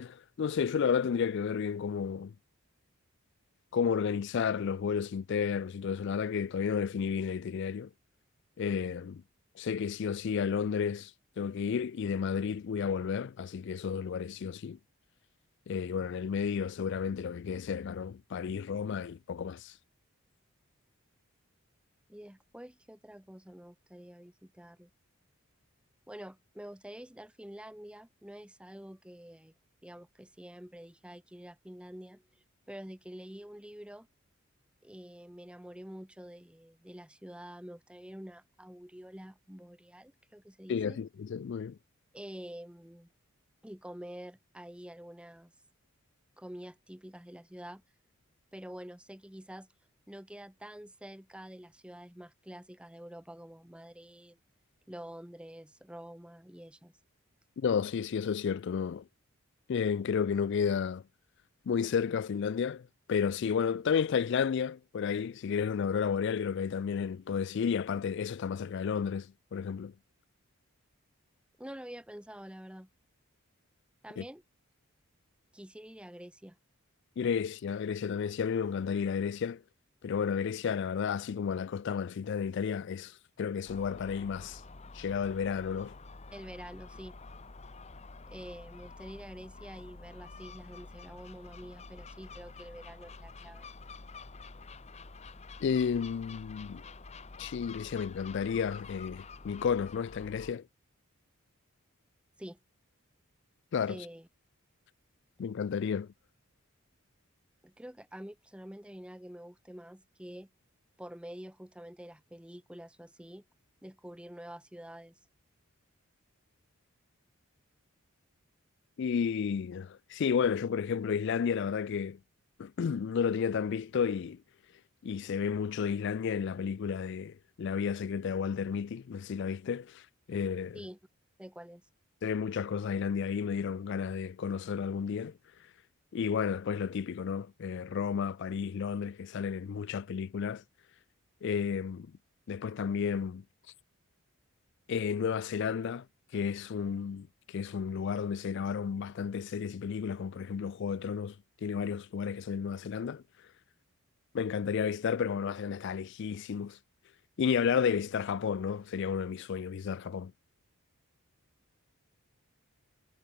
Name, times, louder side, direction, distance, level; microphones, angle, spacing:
voice 1, 0.0-2.3 3.7-7.9 8.6-9.2 9.6-11.1 11.4-14.8 15.7-19.7 40.7-41.8 57.6-59.0 59.7-61.0 61.7-69.9 74.2-74.3 77.2-79.6 80.0-84.6 84.9-85.9 95.6-96.8 97.4-100.6 103.7-104.0 105.4-106.1 119.0-122.2 122.6-124.4 125.0-130.0 130.3-130.8 132.2-135.3 136.1-140.6 141.4-142.1 142.5-143.4 144.9-146.1 146.3-151.4 151.6-153.2 154.3-156.8 157.4-160.3, left 6 dB, 55° left, 0.3 m, -32 dB
voice 2, 22.1-24.9 26.1-29.5 29.8-34.1 34.8-41.0 42.1-43.1 43.6-45.5 46.4-47.8 48.5-49.7 50.1-54.4 54.9-56.9 71.6-72.9 74.0-74.4 75.5-76.6 86.3-87.2 88.3-93.7 102.4-102.6 103.9-104.3 107.6-110.5 111.0-113.4 113.8-115.2 130.7-131.0 131.4-131.8, equal, 5° right, 0.9 m, -47 dB
Gull seagull, 83.7-100.5, left 3 dB, 30° left, 0.9 m, -49 dB
head